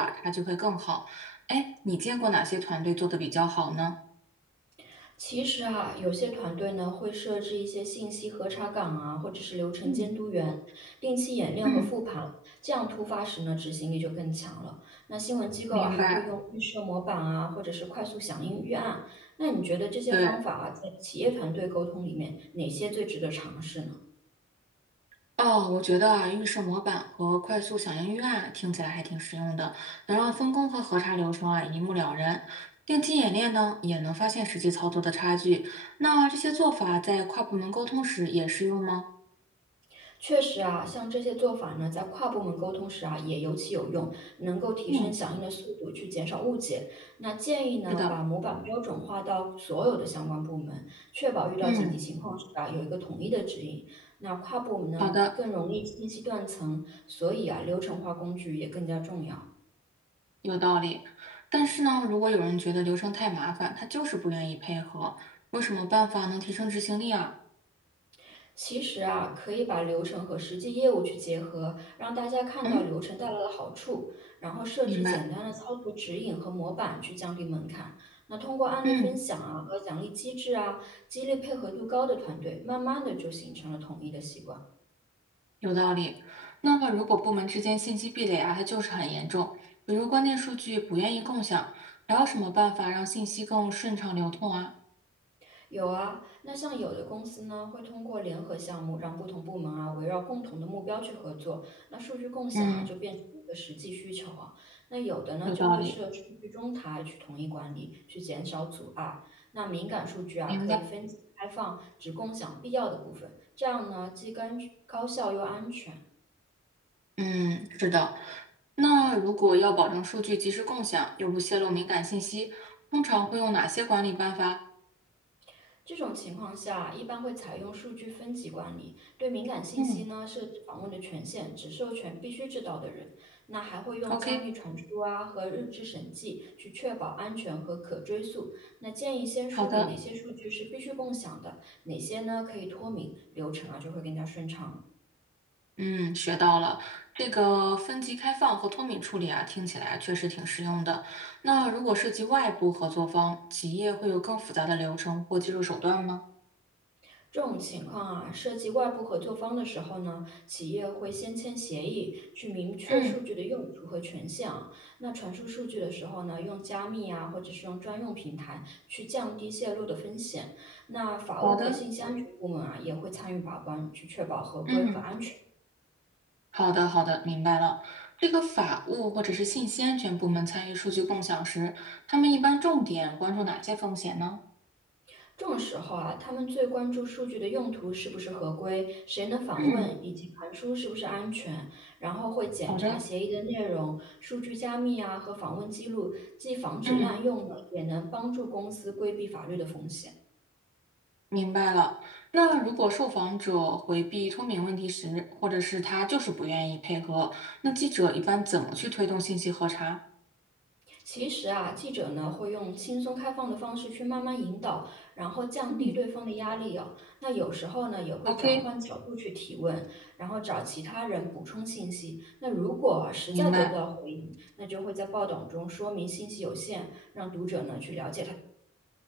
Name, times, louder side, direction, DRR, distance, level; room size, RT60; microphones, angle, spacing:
voice 1, 0.0-4.0 9.8-10.1 11.6-11.9 15.7-16.2 20.1-20.3 25.4-39.0 44.9-45.1 48.0-48.1 51.6-52.0 55.0-55.3 60.4-67.3 72.6-72.8 74.9-75.2 78.8-79.2 85.6-89.5 89.9-94.7 102.5-102.9 105.4-105.9 110.5-110.8 117.2-118.4 118.8-124.6 129.8-130.1 134.1-134.4 139.5-139.9 145.8-156.2 162.9-163.1 171.4-171.8 174.7-175.0 176.5-184.4 189.6-189.9 192.7-193.0 196.9-197.2 201.3-210.0 215.8-215.9 218.2-218.6 223.3-223.7, right 2 dB, 35° right, 3 dB, 1.4 m, -28 dB
voice 2, 4.8-20.7 21.0-23.9 39.9-55.1 55.4-59.4 68.2-84.6 95.4-106.1 106.4-111.1 111.4-113.3 113.6-115.9 125.5-144.8 157.0-175.3 185.1-200.1 210.9-228.3, right 2 dB, 15° right, -12 dB, 5.5 m, -34 dB
23.0 x 7.7 x 3.1 m, 0.69 s
head